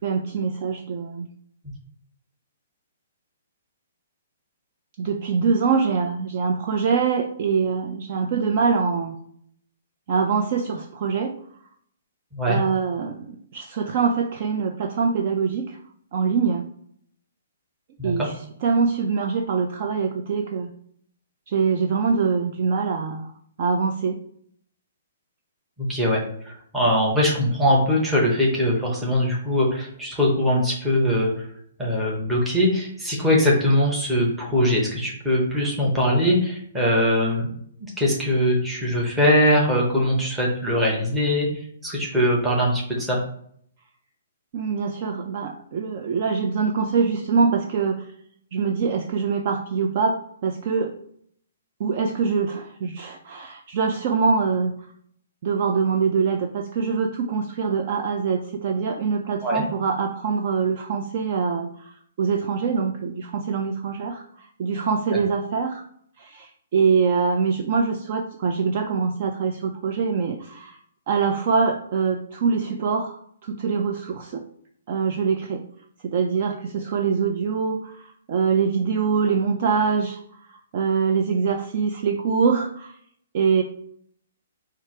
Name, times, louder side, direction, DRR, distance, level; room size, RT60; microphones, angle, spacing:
voice 1, 0.0-1.3 5.0-9.2 10.1-11.4 12.5-15.8 16.1-16.6 18.0-18.3 18.6-20.7 21.5-23.3 23.6-24.2 44.5-48.1 48.5-50.9 51.8-54.7 55.4-65.8 66.2-70.8 71.1-74.4 74.9-75.6 76.0-80.4 80.7-83.0 83.3-83.6, right 5 dB, 30° right, 4 dB, 0.3 m, -24 dB
voice 2, 25.8-31.5 31.8-37.5 37.8-41.5 41.8-43.2 59.4-59.6, equal, 5° right, -4 dB, 0.8 m, -21 dB
4.4 x 2.4 x 4.4 m, 0.65 s
hypercardioid pair, 175°, 0 cm